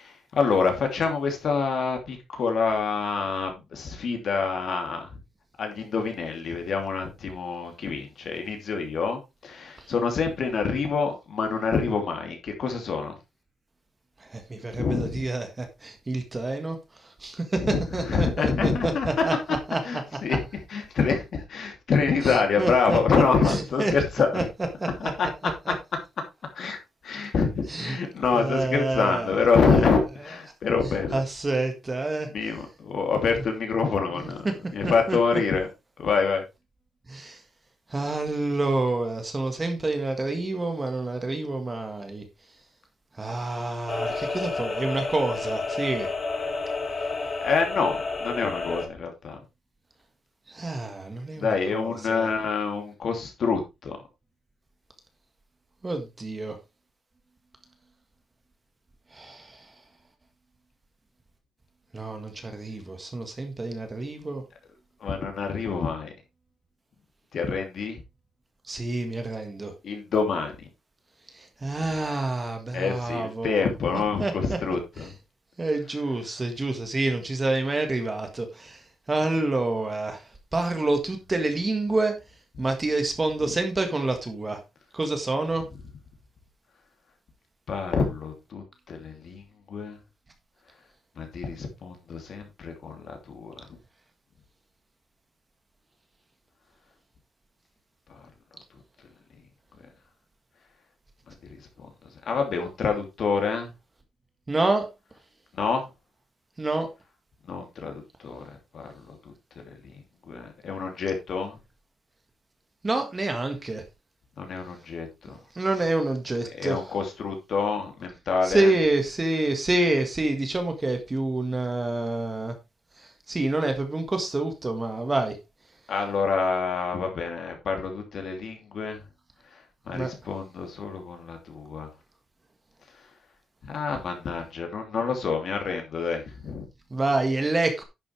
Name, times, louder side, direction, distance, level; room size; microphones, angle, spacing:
voice 1, 0.0-5.1 5.6-13.2 14.8-15.3 17.6-19.2 19.8-20.4 20.7-24.5 25.0-25.3 26.5-31.2 32.3-34.5 34.7-35.7 36.0-36.4 47.0-47.1 47.4-49.4 51.4-54.0 65.0-66.1 67.3-68.0 69.8-70.5 72.7-75.1 83.4-83.6 87.7-90.0 91.2-93.7 98.1-98.2 101.8-103.7 105.5-105.9 107.5-108.4 108.7-108.9 109.2-109.6 110.3-111.6 114.4-115.4 116.5-118.7 125.9-129.0 129.9-131.9 133.6-136.7, left 5 dB, 50° left, 2.9 m, -27 dB
voice 2, 14.3-16.8 17.2-19.3 19.7-19.8 20.3-20.4 22.2-23.9 24.3-24.4 24.8-25.1 25.7-25.8 27.7-28.0 28.3-29.4 29.7-29.9 31.1-32.3 34.1-34.3 34.8-35.4 37.1-37.4 37.9-42.2 43.2-46.1 50.5-52.3 55.8-56.6 59.1-59.6 61.9-64.4 68.7-69.7 71.3-73.6 74.2-74.6 75.0-75.1 75.6-78.8 79.1-80.2 80.5-82.1 82.6-84.6 84.9-85.6 104.5-104.9 106.6-106.9 112.8-113.8 115.5-116.8 118.4-122.5 123.3-125.4 129.9-130.1 136.9-137.8, right 2 dB, 15° right, 1.7 m, -28 dB
sound 1, 43.9-48.9, left 3 dB, 30° left, 1.7 m, -30 dB
11.0 x 7.8 x 3.3 m
wide cardioid pair, 180°, 0 cm